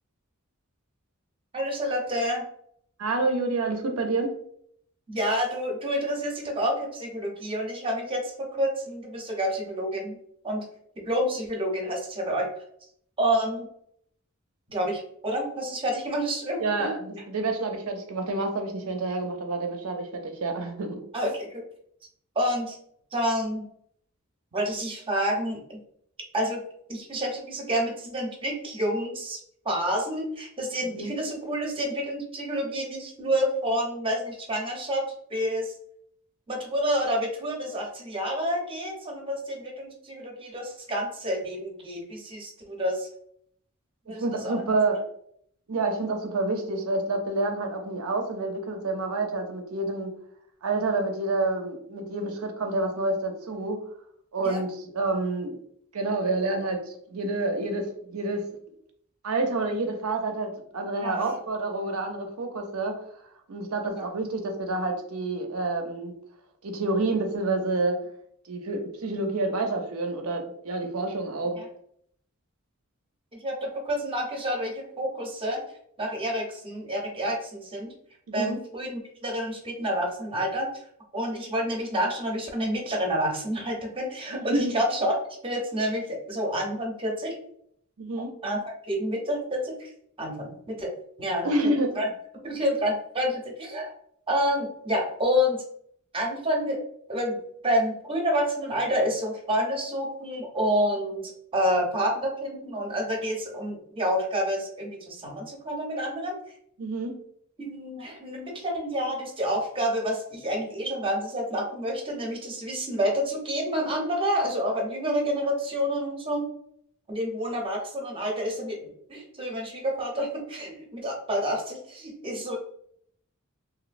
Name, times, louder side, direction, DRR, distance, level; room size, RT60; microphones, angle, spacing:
voice 1, 1.5-2.5 5.1-10.2 10.4-10.6 11.0-12.5 13.2-13.7 14.7-16.9 21.1-21.6 22.4-22.8 23.1-23.7 24.5-25.8 26.3-26.6 26.9-29.4 29.6-35.0 35.3-35.7 36.5-43.1 44.1-44.6 54.4-54.6 61.0-61.4 63.8-64.1 71.6-71.7 73.3-75.6 76.0-77.9 78.3-80.8 81.1-85.1 85.4-87.3 88.4-89.9 90.2-90.9 91.2-92.1 92.4-93.9 94.3-95.6 96.1-96.8 97.1-106.3 107.6-116.5 117.1-122.6, equal, 25° right, 0 dB, 0.7 m, -29 dB
voice 2, 3.0-4.3 16.6-21.0 30.9-31.1 44.1-45.0 45.7-50.1 50.6-53.8 54.3-55.5 55.9-58.4 59.2-62.9 63.5-66.1 66.6-68.0 68.5-71.6 78.3-78.6 84.3-84.8 88.0-88.3 91.4-91.9 106.8-107.1, right 2 dB, 80° right, 4 dB, 0.6 m, -28 dB
3.1 x 2.6 x 2.5 m, 0.68 s
head